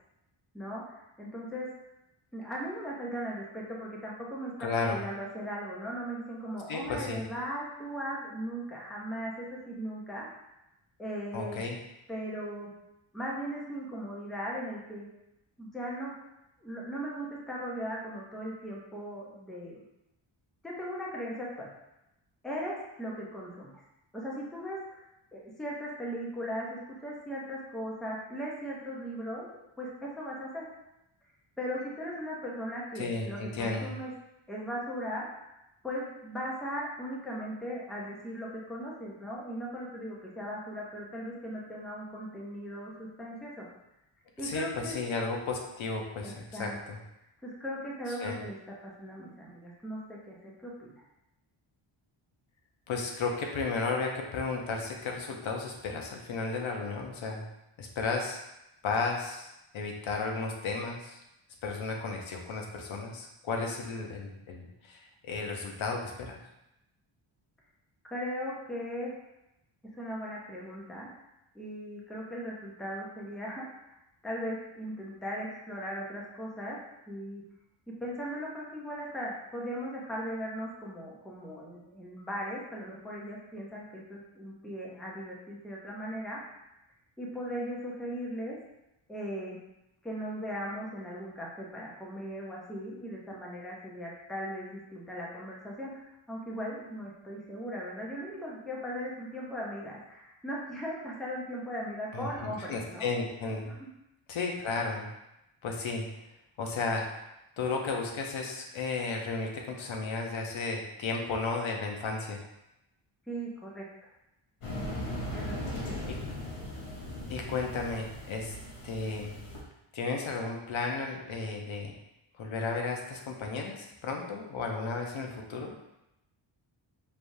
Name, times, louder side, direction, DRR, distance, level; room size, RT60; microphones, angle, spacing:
voice 1, 0.5-1.7 2.3-10.3 11.0-11.6 12.1-12.7 13.1-15.1 15.6-16.1 16.6-19.8 20.6-21.7 22.4-23.8 24.1-25.0 25.3-29.4 29.8-30.6 31.6-34.1 34.5-35.3 35.8-43.7 44.4-45.0 46.2-46.8 47.4-48.6 48.8-50.9 68.1-69.1 69.9-71.1 71.5-73.7 74.2-76.8 77.1-77.4 77.9-86.4 87.2-88.6 89.1-89.6 90.0-103.1 103.7-103.9 113.3-113.9 115.3-115.6 115.8-116.0, equal, ahead, -4 dB, 0.6 m, -38 dB
voice 2, 4.6-5.0 6.7-7.2 11.3-11.8 33.0-33.9 44.4-47.0 48.2-48.4 52.9-57.4 57.8-58.4 58.8-59.5 59.7-61.2 61.6-66.4 102.1-103.7 104.3-105.1 105.6-106.1 106.6-107.0 107.6-112.4 116.1-116.2 117.3-118.5 118.8-119.3 119.9-121.9 122.4-125.7, left 4 dB, 70° left, 1 dB, 0.8 m, -33 dB
sound 1, 114.6-119.6, left 1 dB, 90° left, 1.2 m, -38 dB
5.0 x 3.4 x 2.6 m, 0.89 s
wide cardioid pair, 175°, 49 cm